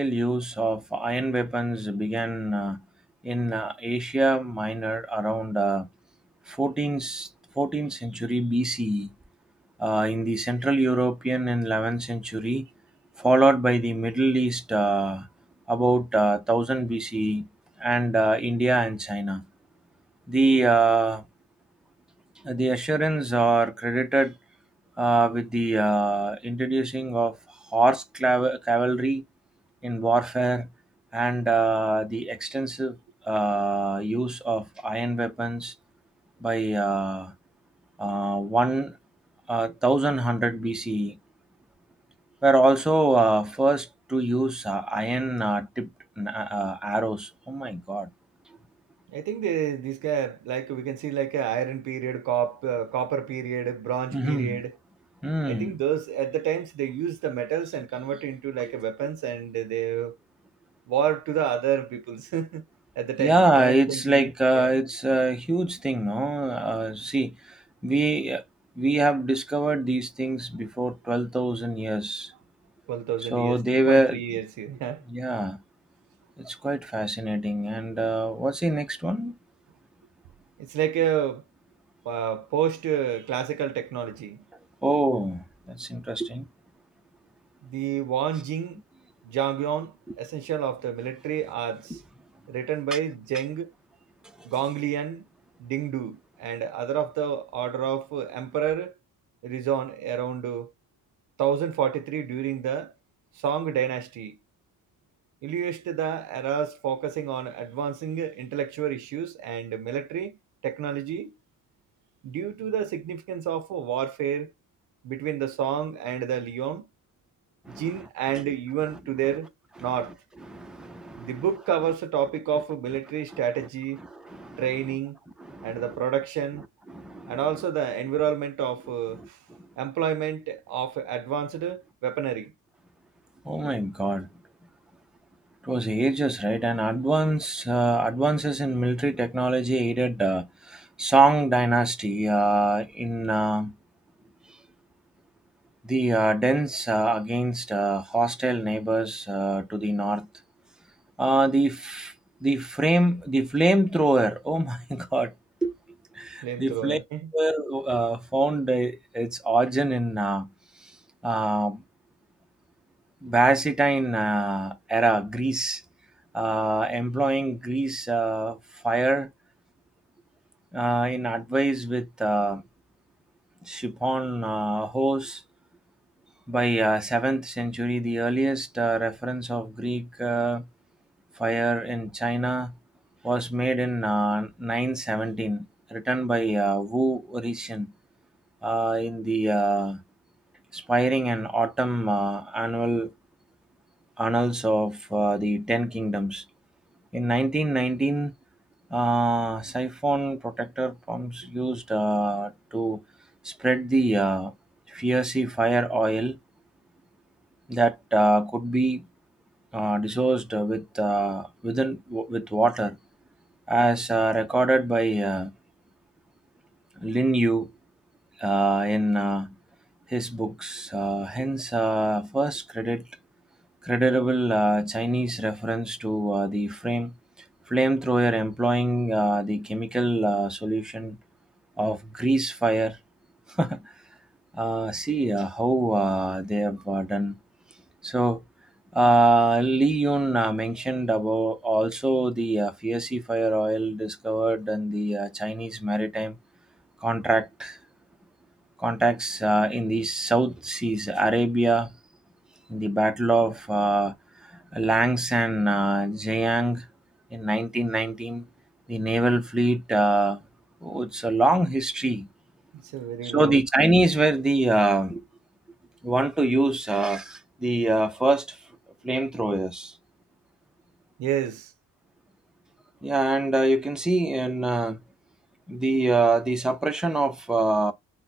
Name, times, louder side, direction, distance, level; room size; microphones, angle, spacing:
voice 1, 0.0-2.8 3.2-5.9 6.5-7.3 7.6-9.1 9.8-12.7 13.2-15.3 15.7-17.5 17.8-19.4 20.3-21.2 22.4-24.3 25.0-27.4 27.7-29.2 29.8-30.7 31.1-33.0 33.2-35.7 36.4-37.3 38.0-38.9 39.5-41.2 42.4-45.9 46.2-48.1 54.1-54.6 55.2-55.7 63.2-68.4 68.8-72.3 73.3-74.2 75.1-75.6 76.4-79.4 84.8-86.5 117.7-117.8 118.4-118.5 120.5-121.4 123.3-123.4 124.1-124.6 125.4-125.8 126.9-127.4 133.4-134.3 135.6-143.7 145.8-150.3 151.2-152.1 152.4-155.3 155.6-155.7 156.1-157.0 157.3-160.5 161.2-161.8 163.2-165.8 166.3-168.6 168.8-169.3 170.7-172.6 173.6-175.4 176.5-180.6 181.4-182.7 183.2-185.7 185.9-187.9 188.6-190.0 190.7-193.1 194.2-196.4 197.1-198.3 198.9-203.0 203.4-204.5 204.9-206.4 207.7-209.1 209.7-213.0 213.7-215.5 217.0-217.7 218.4-219.6 220.1-223.0 223.8-227.1 227.7-231.2 231.8-233.0 233.5-233.9 234.5-237.4 238.0-238.4 238.9-246.4 247.0-247.8 248.8-251.9 252.7-254.1 254.5-256.9 257.3-258.5 258.9-260.4 260.8-262.3 263.2-265.2 266.0-268.6 269.0-269.9 273.0-275.0 275.7-277.9, right 2 dB, ahead, 0.5 m, -24 dB
voice 2, 49.1-54.8 55.5-60.1 60.9-62.6 63.0-64.7 72.9-75.0 80.6-81.4 82.1-84.4 87.6-88.8 89.2-92.0 92.5-93.7 94.4-95.2 95.6-98.9 99.4-100.7 101.4-102.9 103.4-104.4 105.4-110.4 110.6-111.3 112.2-114.5 115.0-116.9 117.8-119.5 119.8-120.2 121.2-124.0 124.6-125.2 125.6-126.6 127.3-129.4 129.8-132.5 156.4-157.3 262.9-263.6 271.2-271.7, right 10 dB, 75° right, 0.5 m, -29 dB
3.9 x 2.0 x 2.7 m
cardioid pair, 90°, 30 cm